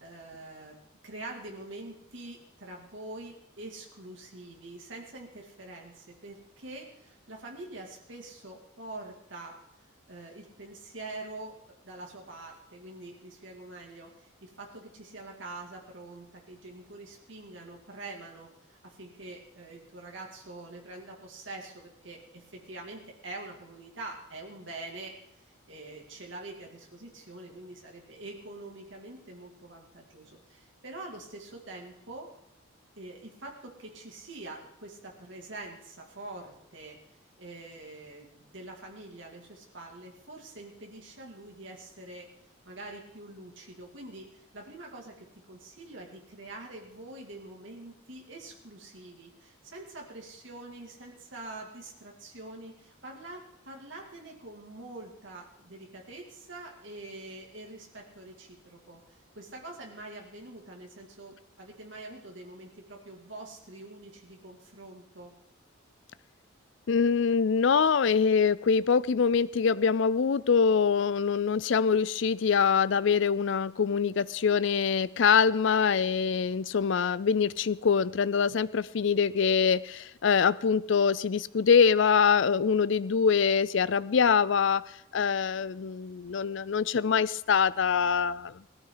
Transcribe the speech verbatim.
eh, creare dei momenti tra voi esclusivi, senza interferenze, perché la famiglia spesso porta eh, il pensiero dalla sua parte. Quindi vi spiego meglio: il fatto che ci sia la casa pronta, che i genitori spingano, premano affinché eh, il tuo ragazzo ne prenda possesso, perché effettivamente è una comunità, è un bene, eh, ce l'avete a disposizione, quindi sarebbe economicamente molto vantaggioso. Però allo stesso tempo eh, il fatto che ci sia questa presenza forte eh, della famiglia alle sue spalle forse impedisce a lui di essere magari più lucido. Quindi la prima cosa che ti consiglio è di creare voi dei momenti esclusivi, senza pressioni, senza distrazioni. Parla, parlatene con molta delicatezza e, e rispetto reciproco. Questa cosa è mai avvenuta? Nel senso, avete mai avuto dei momenti proprio vostri, unici, di confronto? Mhmm, no, e quei pochi momenti che abbiamo avuto non non siamo riusciti ad avere una comunicazione calma e insomma venirci incontro. È andata sempre a finire che, ehm, appunto si discuteva, uhm, uno dei due si arrabbiava, ehm, non non c'è mai stata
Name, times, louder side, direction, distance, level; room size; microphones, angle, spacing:
voice 1, 0.0-0.8 1.0-9.6 10.1-11.6 11.8-25.2 25.4-32.3 33.0-37.0 37.4-42.3 42.6-65.3, right 2 dB, 65° right, 2.5 m, -45 dB
voice 2, 66.9-88.6, left 6 dB, 60° left, 0.4 m, -24 dB
17.5 x 14.0 x 4.0 m
head